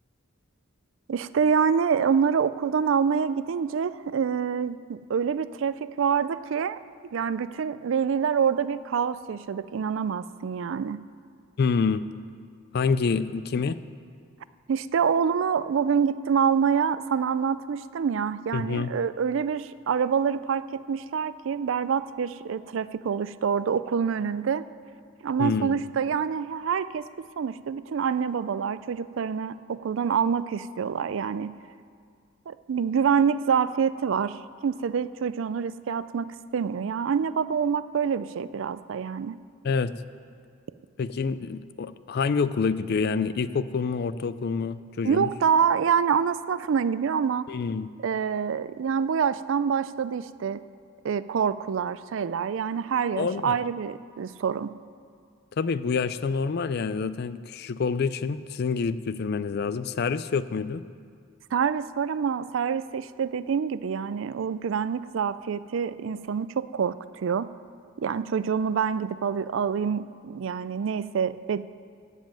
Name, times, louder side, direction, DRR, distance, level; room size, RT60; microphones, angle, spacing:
voice 1, 1.1-6.8 7.1-11.0 14.7-24.7 25.2-31.5 32.5-36.3 36.5-39.4 45.0-47.5 48.0-50.6 51.0-54.7 61.5-67.5 68.0-71.6, right 6 dB, 60° right, 15 dB, 0.4 m, -26 dB
voice 2, 11.6-12.0 12.7-13.8 18.5-18.9 25.4-25.8 39.6-39.9 41.0-45.3 47.5-47.9 53.2-53.6 55.6-60.8, left 5 dB, 50° left, 14 dB, 0.4 m, -27 dB
14.5 x 5.4 x 9.0 m, 2.1 s
head